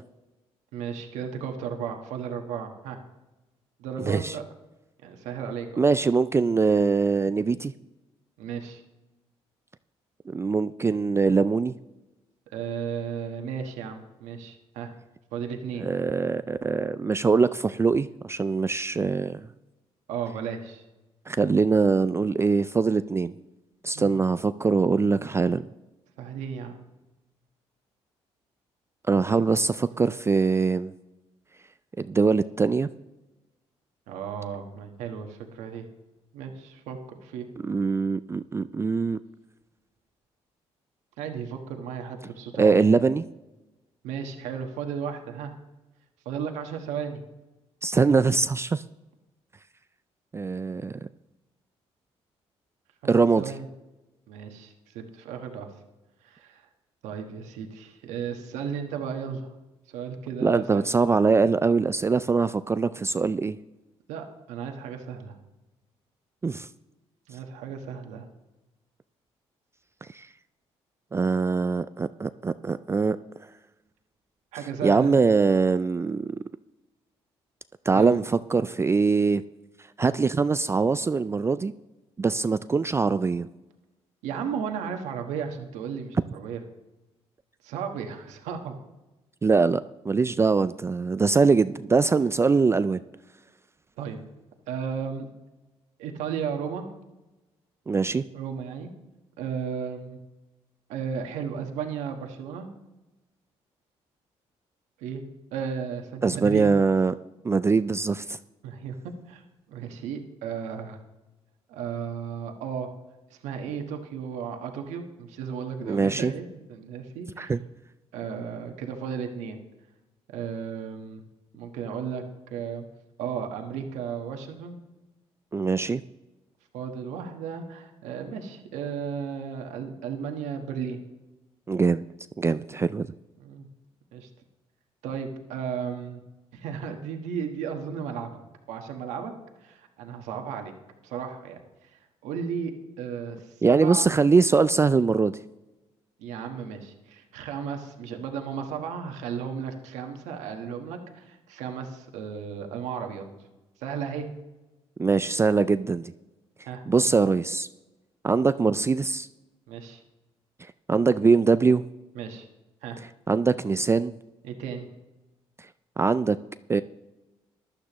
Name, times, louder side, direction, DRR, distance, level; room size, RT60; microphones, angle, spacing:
voice 1, 0.7-3.0 3.8-4.4 5.0-5.9 8.4-8.8 12.5-14.9 15.3-15.9 20.1-20.8 23.9-24.1 26.2-26.8 34.1-35.9 36.3-37.5 41.2-43.0 44.0-45.5 46.2-47.2 53.0-53.6 54.3-55.7 56.2-56.7 57.0-59.5 59.9-60.8 64.1-65.3 67.3-68.3 74.5-75.1 77.9-78.1 84.2-86.6 87.6-88.7 94.0-94.2 94.7-95.3 96.0-96.8 98.3-98.9 99.4-100.2 100.9-102.7 105.0-105.2 105.5-106.6 108.6-109.0 109.2-109.4 109.7-111.0 111.7-112.9 113.3-117.5 118.1-119.6 120.3-121.2 121.5-122.8 123.2-124.8 126.7-131.0 133.4-133.7 134.1-134.3 135.0-136.2 136.5-138.3 138.7-139.3 139.6-140.7 141.0-144.1 146.2-153.3 153.8-154.3 156.6-156.8 159.7-160.0 162.1-162.5 162.8-163.0 164.4-164.9, right 7 dB, 90° right, 4 dB, 1.3 m, -34 dB
voice 2, 4.0-4.4 5.8-7.7 10.3-11.7 15.8-19.4 21.3-23.3 23.8-25.7 29.1-30.9 32.0-32.9 37.6-39.2 42.6-43.2 47.8-48.8 50.3-51.0 53.0-53.4 60.4-63.6 66.4-66.7 70.0-70.3 71.1-73.2 74.8-76.4 77.9-79.4 80.0-81.7 82.2-83.5 89.4-93.0 97.9-98.2 106.2-107.1 107.4-108.4 115.8-116.3 117.4-117.6 125.5-126.0 131.7-132.0 132.4-133.1 143.6-145.4 155.0-156.1 156.9-157.7 158.2-159.3 160.9-161.8 163.3-164.1 166.0-166.4 166.7-166.8, right 4 dB, 20° right, 13 dB, 0.3 m, -22 dB
15.0 x 11.5 x 3.0 m, 1.0 s
cardioid pair, 80°, 12 cm